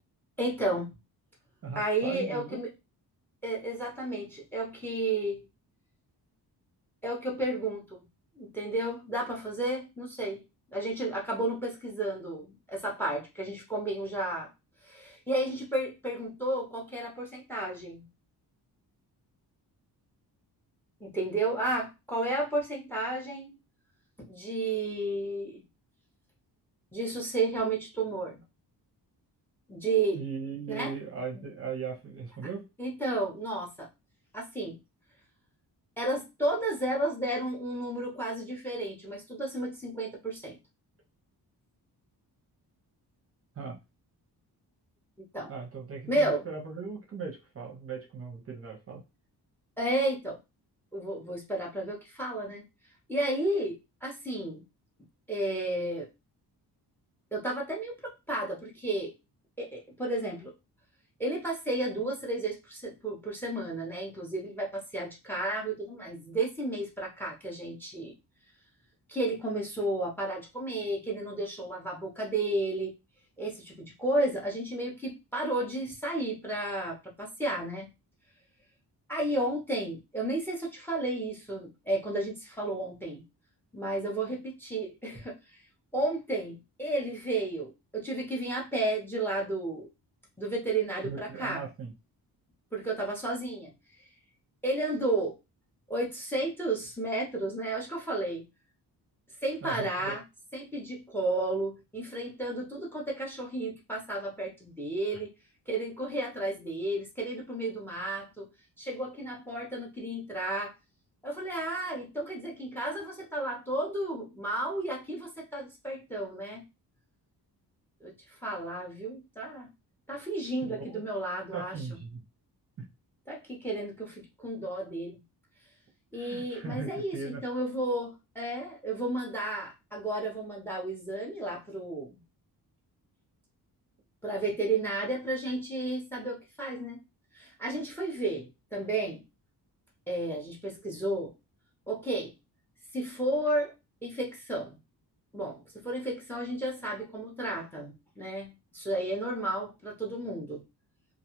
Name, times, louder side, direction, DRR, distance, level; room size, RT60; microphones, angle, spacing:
voice 1, 0.4-1.0 1.7-2.7 3.4-5.5 7.0-8.0 8.4-10.4 10.7-14.5 14.8-18.1 21.0-23.6 24.2-25.6 26.9-28.4 29.7-30.2 30.7-30.9 31.3-31.4 32.8-33.9 34.3-34.8 36.0-40.6 45.2-45.5 46.1-46.5 49.8-50.4 50.9-52.6 53.1-54.6 55.3-56.1 57.3-59.1 59.6-60.5 61.2-68.1 69.1-72.9 73.4-77.9 79.1-83.2 83.7-85.4 85.9-89.9 90.4-91.7 92.7-93.7 94.6-95.3 95.9-98.5 99.4-100.2 100.5-105.3 105.7-108.5 108.8-110.7 111.2-116.7 118.0-119.7 120.1-122.0 123.3-125.2 126.1-132.2 134.2-137.0 137.3-139.2 140.1-141.3 141.9-142.3 142.9-143.7 144.0-144.8 145.3-150.6, right 2 dB, 5° left, 0 dB, 0.7 m, -32 dB
voice 2, 1.6-2.6 30.1-32.7 43.5-43.8 45.5-49.0 91.0-91.9 99.6-100.2 120.8-121.0 121.5-122.2 126.1-127.4, right 5 dB, 35° right, -1 dB, 0.6 m, -38 dB
2.4 x 2.3 x 2.9 m, 0.25 s
wide cardioid pair, 145°, 40 cm